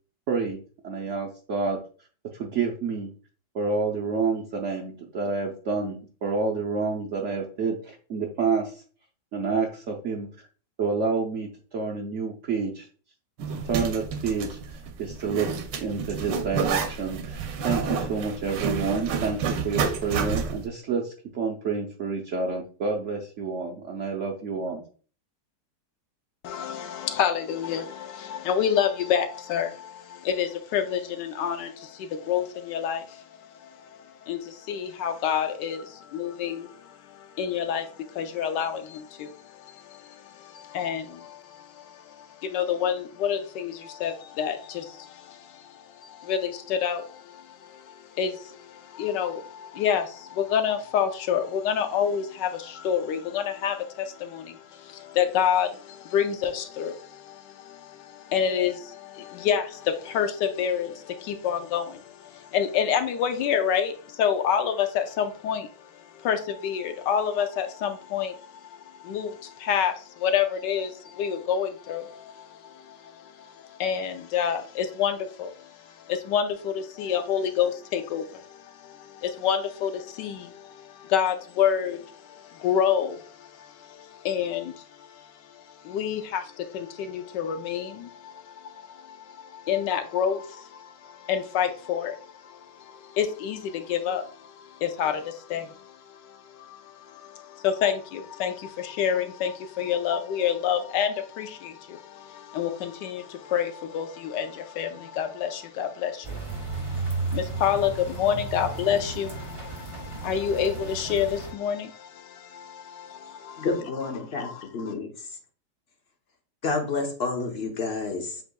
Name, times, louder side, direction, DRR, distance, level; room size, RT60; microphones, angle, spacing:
voice 1, 0.3-1.8 2.3-3.1 3.5-8.8 9.3-10.3 10.8-12.9 13.6-15.5 15.8-19.4 19.6-24.8, right 4 dB, 65° right, 0 dB, 0.7 m, -29 dB
Zipper (clothing), 13.4-20.6, right 6 dB, 85° right, 1.3 m, -30 dB
voice 2, 26.4-113.7 114.4-114.6, left 8 dB, 85° left, 7 dB, 1.3 m, -29 dB
sound 1, 106.2-111.5, right 3 dB, 20° right, 1.4 m, -34 dB
voice 3, 113.6-115.4 116.6-118.4, left 3 dB, 50° left, 2 dB, 0.9 m, -30 dB
8.0 x 2.9 x 2.2 m, 0.41 s
omnidirectional pair, 1.8 m